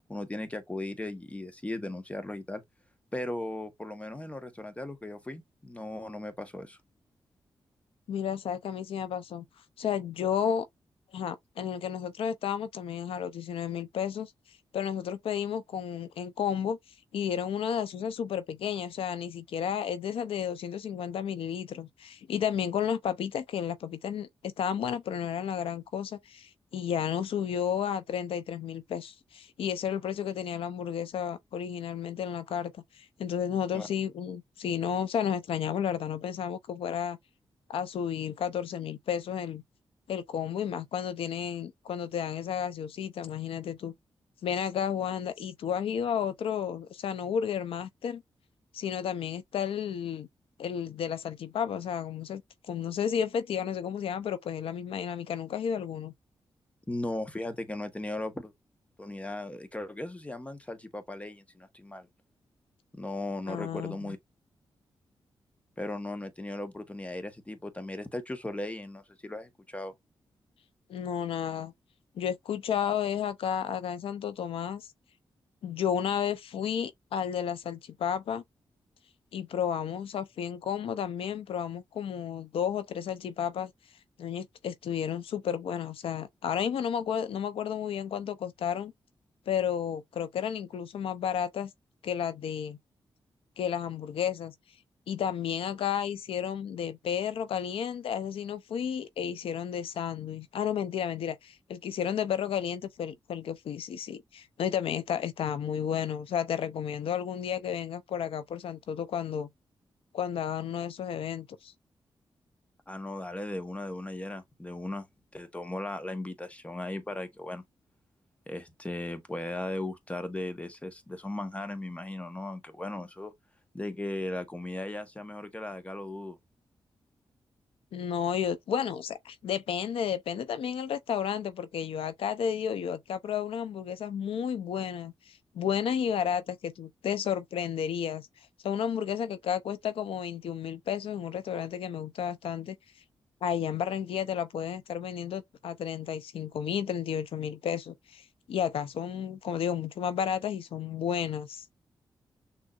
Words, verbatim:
uno tiene que acudir y, y decir, denunciarlos y tal. Pero por lo menos en los restaurantes a los que yo fui, no, no me pasó eso. Mira, sabes que a mí sí me pasó. O sea, yo, ajá, en el que nosotros estábamos también es a los diecinueve mil pesos, pero nosotros pedimos con, en combo y dieron una gaseosa súper pequeña, o sea, ni siquiera es de esas de doscientos cincuenta mililitros. Y también con las papitas, que las papitas n- estaban buenas, pero no eran la gran cosa, y ya nos subió a treinta y tres mil pesos. Y ese era el precio que tenía la hamburguesa originalmente en la carta. Entonces nosotros Claro. sí, mm, sí, no, o sea, nos extrañamos, la verdad, no pensamos que fuera a subir catorce mil pesos el, el combo y más cuando tienen, cuando te dan esa gaseosita, imagínate tú. Ven acá, Wanda, y tú has ido a otro, o sea, no Burger Master, sino también está el, el de la salchipapa, o sea, como se, como no sé si es festival, no sé cómo se llama, pero pues es la misma dinámica, nunca has ido a alguno. No, fíjate que no he tenido la oportunidad. Creo que eso se llaman salchipapa Legends, si no estoy mal. No, no recuerdo Ah, muy, pero no, no he tenido la oportunidad de ir a ese tipo. También está el Chuzo Legend, no sé si lo has escuchado. no, nada. Yo he escuchado es acá, acá en Santo Tomás. Yo una vez fui al de la salchipapa y probamos, o sea, fui en combo también, probamos como dos o tres salchipapas, doña, est- estuvieron súper buenas, o sea, ahora mismo no me acuerdo, no me acuerdo muy bien cuánto costaron, pero creo que eran incluso más baratas que las de, que las hamburguesas. Y también acá hicieron de perro caliente, a ese sí no fui, e hicieron de sándwich. Ah, no, mentira, mentira. El que hicieron de perro caliente fue el, fue el que fui, sí, sí. No, y también está, está muy bueno. O sea, te recomiendo algún día que vengas por acá, por Santoto, cuando, cuando hagan uno de esos eventos. Ah, no, dale de una, de una, Yera, de una. Te tomo la, la invitación ahí para que, bueno, este, pueda degustar de, de, ese- de esos manjares, me imagino, ¿no? Aunque, bueno, eso de que la comida ya sea mejor que la de acá lo dudo. No, yo, bueno, o sea, depende, depende también el restaurante, porque yo acá te digo, yo acá he probado unas hamburguesas muy buenas, buenas y baratas, que tú te sorprenderías. O sea, una hamburguesa que acá cuesta como veintiún mil pesos en un restaurante que me gusta bastante, allá en Barranquilla te la pueden estar vendiendo a treinta y cinco mil, treinta y ocho mil pesos. Y acá son, como digo, mucho más baratas y son buenas.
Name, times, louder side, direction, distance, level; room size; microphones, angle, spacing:
voice 1, 0.1-2.6 3.1-6.8 33.7-33.9 56.9-58.5 59.0-62.1 62.9-64.2 65.8-69.9 112.9-115.1 115.3-117.6 118.5-123.3 123.7-126.4, left 1 dB, 15° left, 1.0 m, -37 dB
voice 2, 8.1-9.4 9.8-10.7 11.1-14.3 14.7-16.8 17.1-37.2 37.7-39.6 40.1-43.9 44.4-48.2 48.7-50.3 50.6-52.4 52.7-56.1 63.5-64.1 70.9-71.7 72.2-74.8 75.6-78.4 79.3-83.7 84.2-88.9 89.5-91.7 92.0-92.8 93.6-94.5 95.1-109.5 110.1-111.7 127.9-138.3 138.6-142.8 143.4-151.6, left 8 dB, 90° left, 0.6 m, -32 dB
6.4 x 2.6 x 2.4 m
cardioid pair, 85°, 9 cm